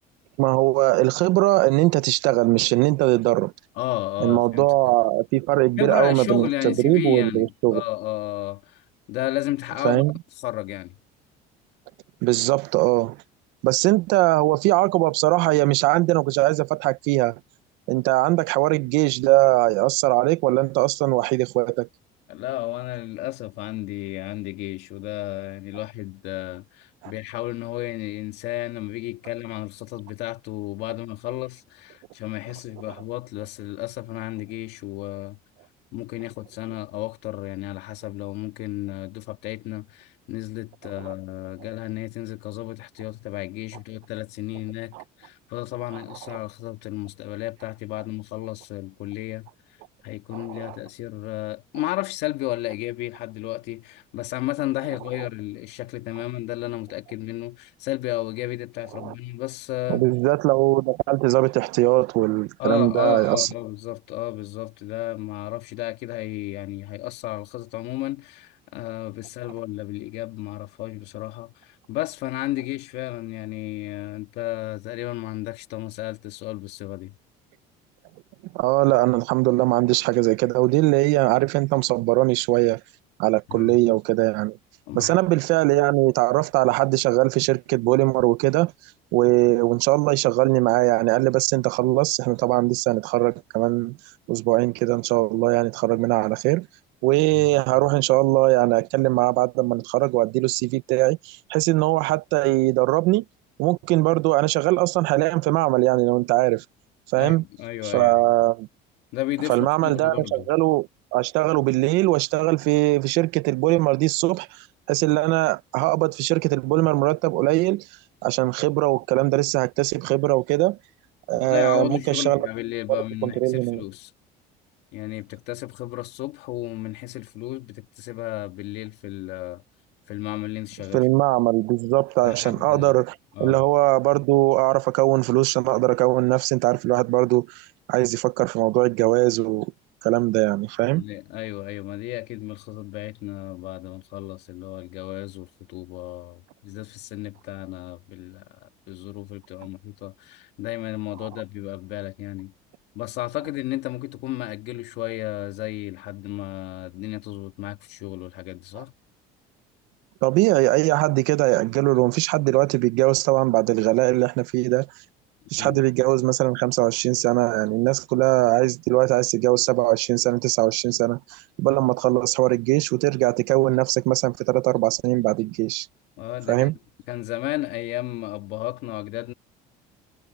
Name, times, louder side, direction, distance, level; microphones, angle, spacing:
voice 1, 0.4-3.5 4.2-7.8 9.8-10.1 12.2-13.2 13.6-17.4 17.9-21.9 44.9-45.0 50.3-50.8 58.9-59.1 59.9-63.5 78.5-82.8 83.2-84.6 84.9-88.7 89.1-94.0 94.3-96.7 97.0-103.2 103.6-106.6 107.1-107.4 107.8-108.7 109.5-114.5 114.9-117.8 118.2-120.8 121.3-122.5 122.9-123.8 130.9-139.7 140.0-141.0 160.2-164.9 165.5-175.9 176.5-176.7, right 21 dB, 75° right, 0.9 m, -20 dB
voice 2, 3.8-4.7 5.8-10.0 10.4-10.9 22.3-35.4 35.9-49.5 50.0-60.1 62.6-77.1 83.5-83.8 84.9-85.1 97.3-97.4 107.2-108.3 109.1-110.4 121.4-124.1 124.9-129.6 130.1-131.1 132.2-132.9 133.4-133.6 140.9-152.5 153.0-158.9 165.6-165.8 176.2-176.7 177.1-179.3, left 17 dB, 65° left, 2.1 m, -32 dB
cardioid pair, 170°, 18 cm